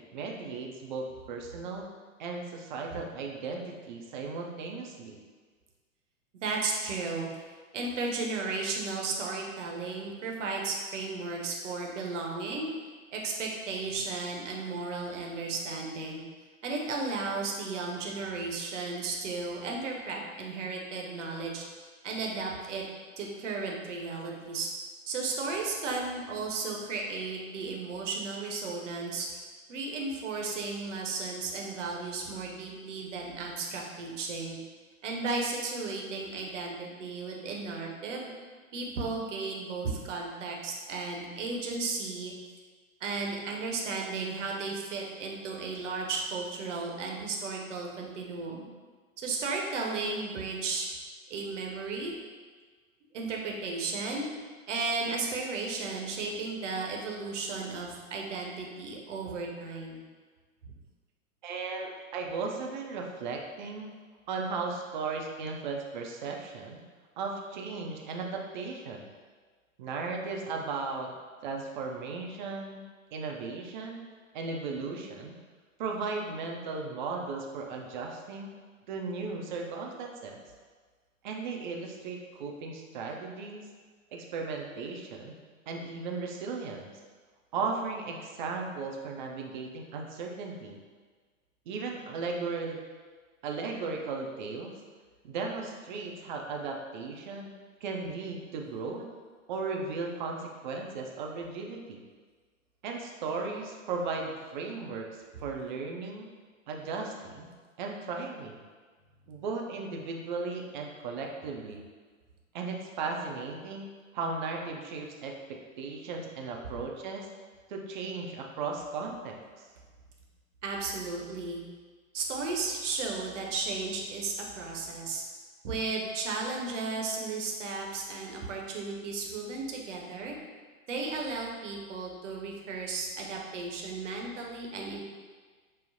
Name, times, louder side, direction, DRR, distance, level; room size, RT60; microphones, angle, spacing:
voice 1, 0.1-1.8 2.2-5.2 61.4-63.9 64.3-66.8 67.2-69.1 69.8-71.1 71.4-72.8 73.1-74.1 74.3-75.4 75.8-78.5 78.9-80.4 81.2-83.7 84.1-85.4 85.7-86.9 87.5-90.8 91.7-92.8 93.4-94.7 95.2-97.5 97.8-99.0 99.5-102.0 102.8-106.3 106.7-107.5 107.8-108.6 109.3-111.8 112.5-113.9 114.1-117.3 117.7-119.4, right 4 dB, 35° right, 1 dB, 0.4 m, -36 dB
voice 2, 6.4-12.7 13.1-16.2 16.6-21.6 22.0-22.8 23.2-24.7 25.1-29.3 29.7-34.6 35.0-38.3 38.7-42.3 43.0-48.7 49.2-50.9 51.3-52.1 53.1-54.3 54.7-60.0 120.6-121.6 122.1-125.2 125.6-130.4 130.9-135.0, right 3 dB, 60° right, -1 dB, 0.8 m, -34 dB
5.6 x 2.0 x 2.5 m, 1.5 s
figure-of-eight pair, 105°, 42 cm